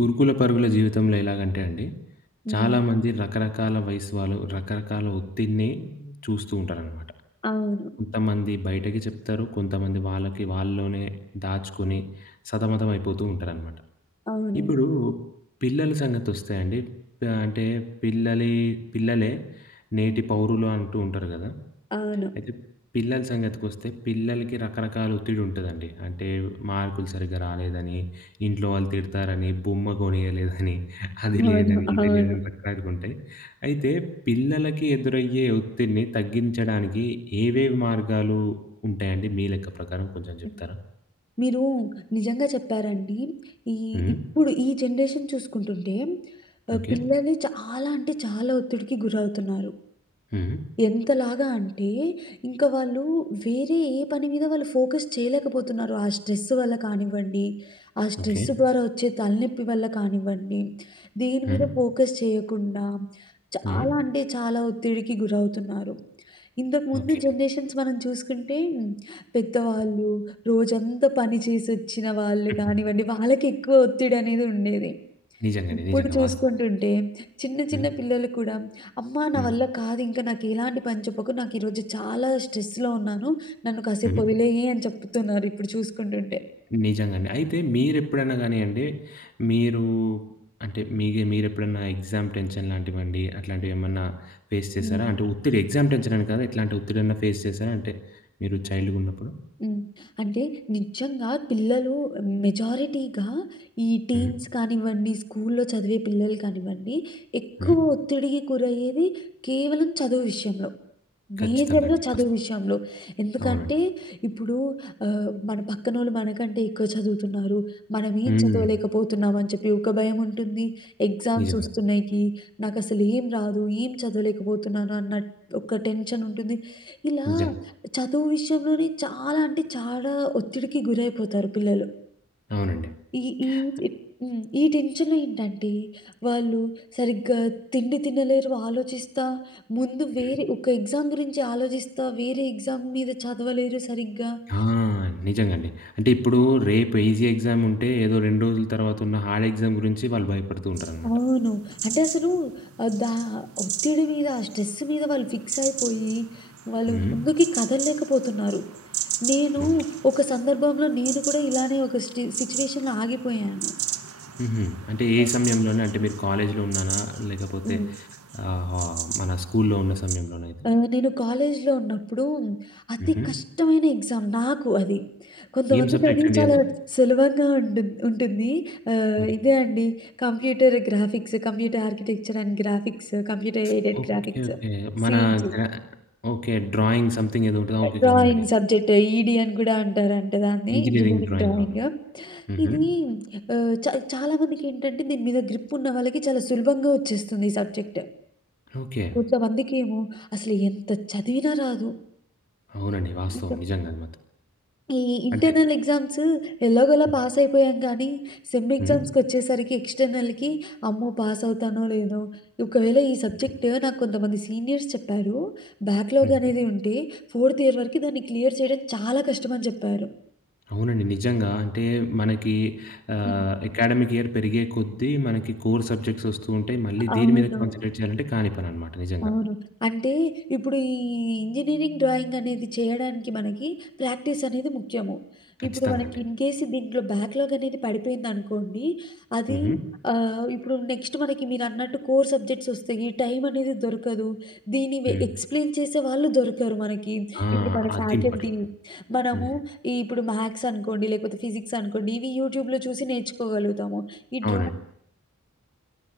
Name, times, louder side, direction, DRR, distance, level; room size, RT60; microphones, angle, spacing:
voice 1, 0.0-2.0 2.5-7.0 8.1-12.1 12.5-13.7 14.5-15.2 15.6-16.9 17.2-19.4 19.9-21.6 22.9-38.6 38.8-40.8 43.9-44.2 46.7-47.0 50.3-50.6 58.2-58.5 61.5-61.7 63.6-63.9 66.9-67.0 72.5-72.6 75.4-76.3 77.7-77.9 79.3-79.5 84.0-84.2 86.7-90.3 90.6-97.9 98.4-99.3 104.1-104.3 107.6-107.8 111.4-111.9 113.4-113.7 118.3-118.7 121.4-121.7 127.3-127.5 132.5-132.9 133.5-133.6 140.2-140.3 144.5-151.1 156.9-157.2 159.6-159.7 164.4-168.1 168.3-170.6 173.0-173.3 175.7-176.6 179.2-179.3 183.9-184.0 184.4-185.8 186.2-188.4 190.7-191.7 192.5-192.8 198.7-199.2 202.7-204.1 205.3-205.4 208.8-209.0 216.2-216.3 220.7-229.3 235.6-236.1 239.5-239.8 245.1-245.2 247.3-248.3 249.3-249.5 254.4-254.7, left 1 dB, 40° left, 7 dB, 2.9 m, -25 dB
voice 2, 2.5-2.8 7.4-7.9 14.3-14.7 20.1-20.2 21.9-22.3 31.2-32.4 40.4-40.6 41.4-43.3 43.7-46.2 46.7-49.7 50.8-63.1 63.5-66.0 66.6-75.0 75.7-86.4 94.8-95.1 99.6-103.5 103.8-110.7 111.3-125.2 125.5-127.5 127.9-131.9 133.1-133.9 134.2-135.9 136.2-144.4 151.0-158.6 159.2-163.7 165.2-165.3 167.6-167.9 170.6-176.6 176.9-184.6 185.1-185.5 187.8-198.1 199.1-202.0 203.3-203.6 204.9-212.3 212.6-220.1 223.2-223.5 227.1-227.7 229.2-235.2 235.6-239.8 240.0-254.7, left 1 dB, 20° left, 10 dB, 2.2 m, -25 dB
sound 1, 150.7-170.2, right 12 dB, 90° right, 1.9 m, -34 dB
29.0 x 23.5 x 8.7 m, 0.68 s
head